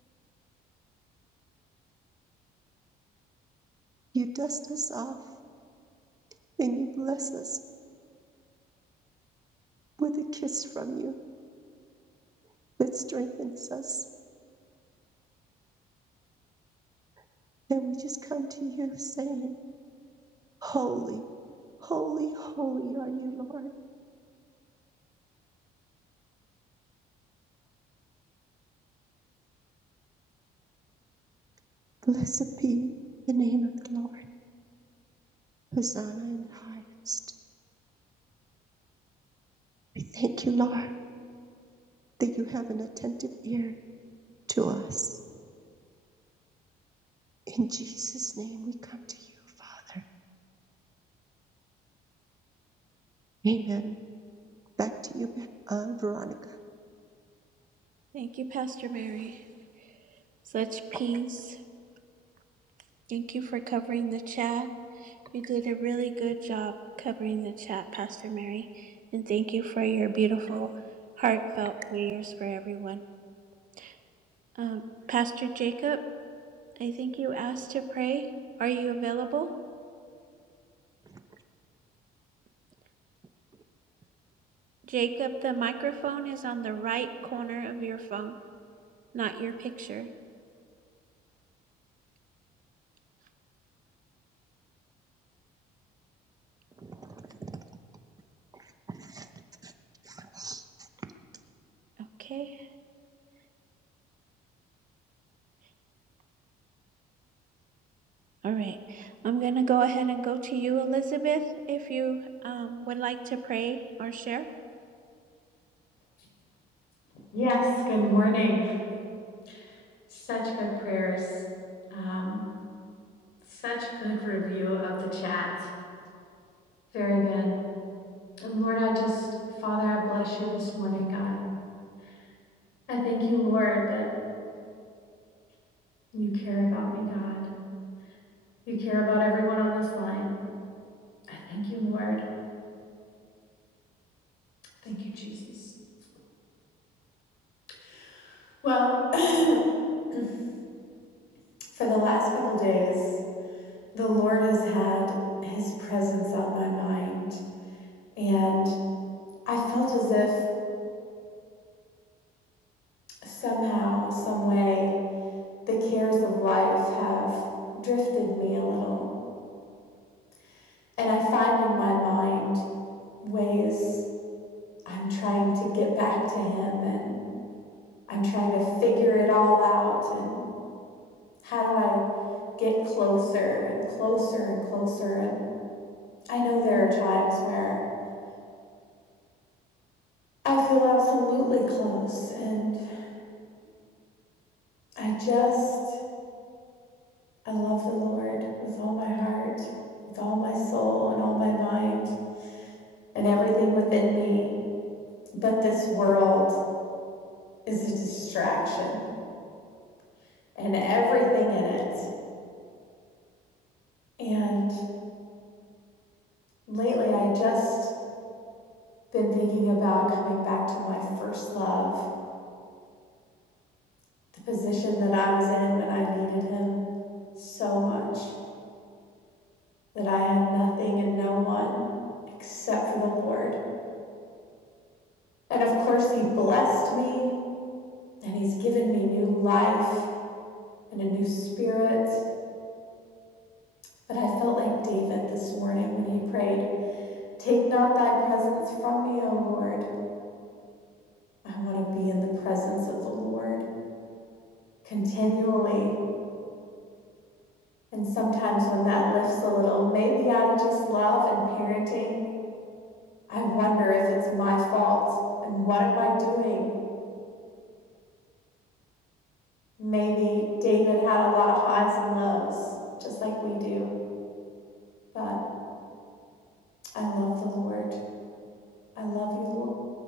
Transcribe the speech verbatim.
You dust us off, and you bless us with a kiss from you that strengthens us. And we just come to you saying, holy, holy, holy are you, Lord. Blessed be the name of the Lord. Hosanna in the highest. We thank you, Lord, that you have an attentive ear to us. In Jesus' name we come to you, Father. Amen. Back to you, uh, Veronica. Thank you, Pastor Mary. Such peace. Thank you for covering the chat. You did a really good job covering the chat, Pastor Mary. And thank you for your beautiful, heartfelt prayers for everyone. Um, Pastor Jacob, I think you asked to pray. Are you available? Jacob, the microphone is on the right corner of your phone, not your picture. Okay. All right. I'm going to go ahead and go to you, Elizabeth, if you um, would like to pray or share. Yes, good morning. Such good prayers. Um, such good review of the chat. Very good. And Lord, I just, Father, I bless you this morning, God. I thank you, Lord, that you care about me, God. You care about everyone on this line. I thank you, Lord. Thank you, Jesus. Well, for the last couple days, the Lord has had his presence on my mind. And I felt as if somehow, some way, the cares of life have drifted me a little. And I find in my mind ways I'm trying to get back to him, and I'm trying to figure it all out, and how do I get closer and closer and closer. And I know there are times where I feel absolutely close, and I just, I love the Lord with all my heart, with all my soul and all my mind and everything within me. But this world is a distraction, and everything in it. And lately I just been thinking about coming back to my first love, the position that I was in when I needed him so much, that I had nothing and no one except for the Lord. And of course he blessed me, and he's given me new life and a new spirit. But I felt like David this morning when he prayed, "Take not thy presence from me, O Lord." I want to be in the presence of the Lord continually. And sometimes when that lifts a little, maybe out of just love and parenting, I wonder if it's my fault and what am I doing? Maybe David had a lot of highs and lows, just like we do. But I love the Lord. I love you, Lord.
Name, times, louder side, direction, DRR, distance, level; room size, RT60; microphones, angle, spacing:
voice 1, 4.1-5.2 6.6-7.6 10.0-11.2 12.8-14.0 17.7-19.5 20.6-21.2 21.8-23.7 32.0-32.9 33.3-34.2 35.7-37.2 39.9-40.9 42.2-43.7 44.5-45.2 47.5-49.3 49.6-50.0 53.4-54.0 54.8-56.6 70.3-70.6 96.8-97.6 98.5-99.3 99.6-99.7 100.0-100.6 101.0-101.1, right 3 dB, 20° right, 9 dB, 0.8 m, -32 dB
voice 2, 58.1-59.4 60.5-61.6 63.1-64.7 65.0-70.8 71.2-73.0 73.8-74.0 74.6-74.8 75.1-76.0 76.8-78.3 78.6-79.5 84.9-88.3 89.1-90.1 102.2-102.7 108.4-111.4 111.7-114.5, right 7 dB, 50° right, 10 dB, 1.0 m, -31 dB
voice 3, 117.3-118.7 119.5-119.6 120.1-121.3 121.9-122.5 123.5-125.5 126.9-127.6 128.4-129.3 129.6-131.4 132.9-134.1 136.1-137.4 138.7-140.3 141.3-142.2 144.8-145.7 147.8-148.3 148.6-149.6 150.1-150.3 151.8-153.0 153.9-155.1 155.4-157.4 158.2-158.7 159.5-160.4 163.2-164.9 165.7-167.4 167.7-169.1 171.0-172.6 173.2-173.9 174.9-177.2 178.1-180.4 181.4-182.0 182.6-185.4 186.3-187.8 190.4-193.1 195.0-196.0 197.4-199.7 200.1-202.1 202.4-202.6 203.1-204.5 205.4-206.5 207.7-209.0 210.6-211.9 214.2-214.8 216.7-217.9 219.1-222.1 224.5-226.8 227.4-228.3 229.9-231.8 232.4-233.5 235.5-237.3 238.2-240.1 240.9-242.2 244.1-246.6 247.4-249.8 251.4-253.6 254.8-255.9 257.9-262.2 263.3-265.0 265.4-266.7 269.8-272.6 273.0-273.9 275.1-275.4 276.9-277.9 279.0-279.7, left 1 dB, 75° left, 0 dB, 5.5 m, -26 dB
21.0 x 13.0 x 5.3 m, 2.4 s
cardioid pair, 110°, 17 cm